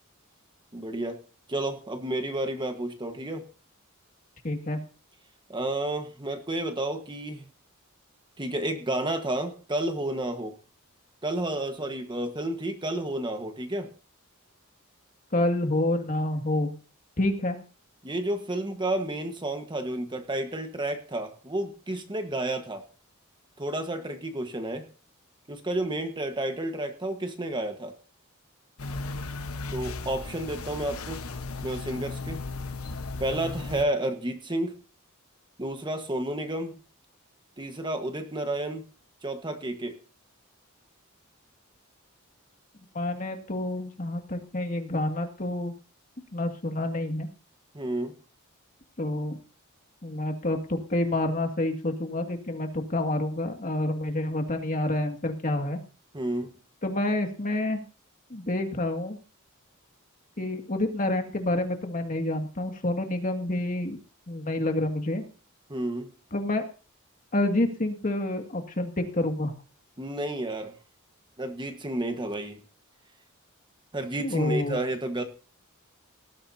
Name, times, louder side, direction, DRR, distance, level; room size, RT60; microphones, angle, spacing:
voice 1, 0.7-1.2 1.5-3.4 5.5-7.5 8.4-10.5 11.2-13.9 18.0-22.9 23.6-24.8 25.5-27.9 29.7-31.2 31.6-32.4 33.2-34.8 35.6-36.8 37.6-38.8 39.2-40.0 47.7-48.1 56.1-56.5 65.7-66.1 70.0-70.7 71.4-72.6 73.9-75.2, right 1 dB, 20° right, 6 dB, 1.4 m, -31 dB
voice 2, 4.4-4.8 15.3-16.7 17.2-17.6 42.9-45.7 46.3-47.3 49.0-49.4 50.0-55.8 56.8-57.8 58.3-59.2 60.4-64.0 64.3-65.2 66.3-66.6 67.3-69.5 74.2-74.8, left 1 dB, 40° left, 4 dB, 2.2 m, -28 dB
sound 1, 28.8-33.8, left 3 dB, 80° left, 1.2 m, -36 dB
18.5 x 13.5 x 2.8 m, 0.36 s
head